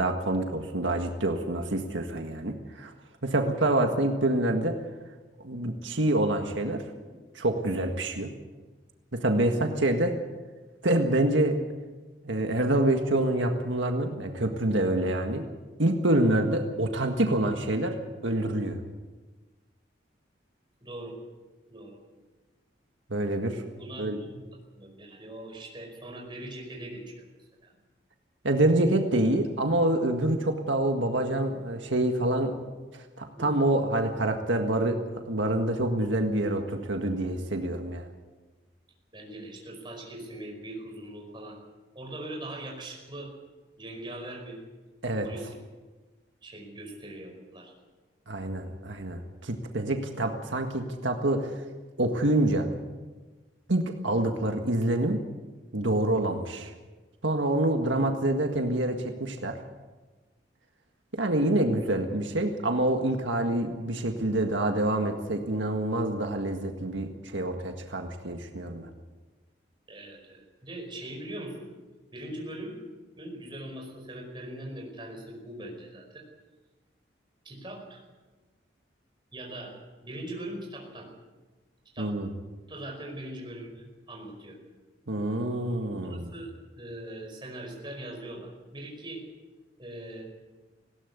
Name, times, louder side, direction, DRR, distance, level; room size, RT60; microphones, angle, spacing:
voice 1, 0.0-2.9 3.2-4.7 5.4-6.8 7.4-8.3 9.1-10.1 10.8-11.7 12.2-15.4 15.8-18.0 18.2-18.8 23.1-23.6 24.0-24.2 28.4-32.5 33.2-38.1 45.0-45.3 48.3-51.5 52.0-52.7 53.7-55.2 55.7-56.7 57.2-59.5 61.1-68.9 82.0-82.3 85.1-86.3, right 1 dB, 85° right, 4 dB, 1.7 m, -26 dB
voice 2, 20.8-21.2 21.7-22.0 23.8-27.3 27.6-27.7 33.4-33.5 39.1-41.6 41.9-43.3 43.8-44.6 45.2-45.5 46.4-47.7 69.9-71.7 72.1-72.8 73.2-76.2 77.4-78.0 79.3-79.7 80.0-81.1 81.9-82.1 82.7-84.6 86.0-89.2 89.8-90.2, right 1 dB, 25° right, 1 dB, 5.1 m, -41 dB
19.5 x 17.0 x 8.3 m, 1.3 s
head